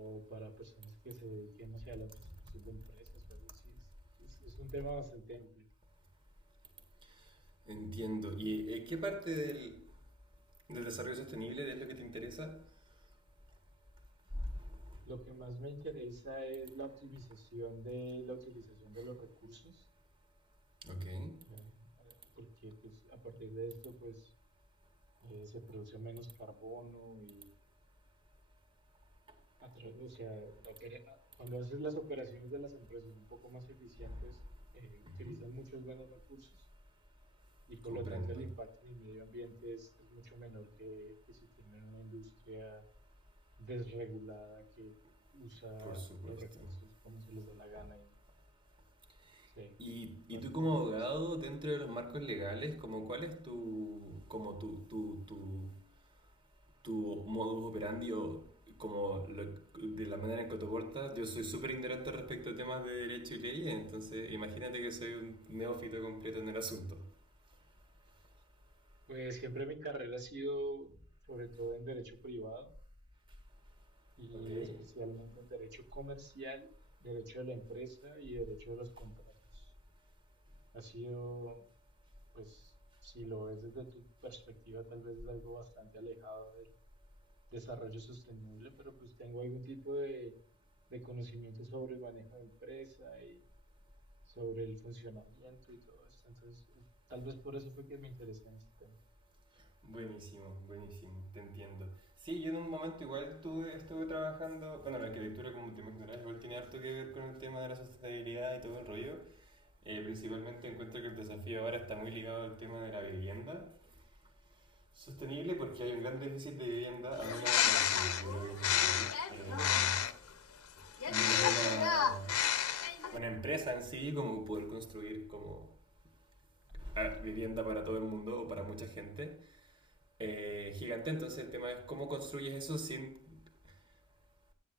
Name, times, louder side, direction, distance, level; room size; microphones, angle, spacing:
voice 1, 0.0-3.8 4.2-5.7 15.0-19.8 21.5-24.3 25.2-27.5 29.6-34.4 34.7-36.5 37.7-42.8 43.6-44.9 45.3-48.1 49.6-49.7 50.3-51.0 69.1-71.0 71.3-72.7 74.2-76.7 77.0-79.7 80.7-81.6 82.3-82.7 83.0-86.7 87.5-90.4 90.9-93.4 94.3-96.8 97.1-99.0, right 2 dB, 50° right, 2.0 m, -46 dB
voice 2, 7.7-9.8 10.7-12.6 14.3-14.4 20.8-21.4 34.0-34.2 35.1-35.4 37.9-38.4 45.8-46.7 47.7-47.8 49.8-55.8 56.8-67.0 74.3-74.8 99.8-101.9 102.2-109.3 109.8-113.8 115.0-120.0 121.1-122.4 123.1-125.7 126.8-129.5 130.2-133.4, right 1 dB, 25° right, 1.7 m, -40 dB
Bird, 117.2-120.3 121.0-123.2, left 9 dB, 80° left, 1.0 m, -31 dB
16.0 x 9.5 x 2.7 m
head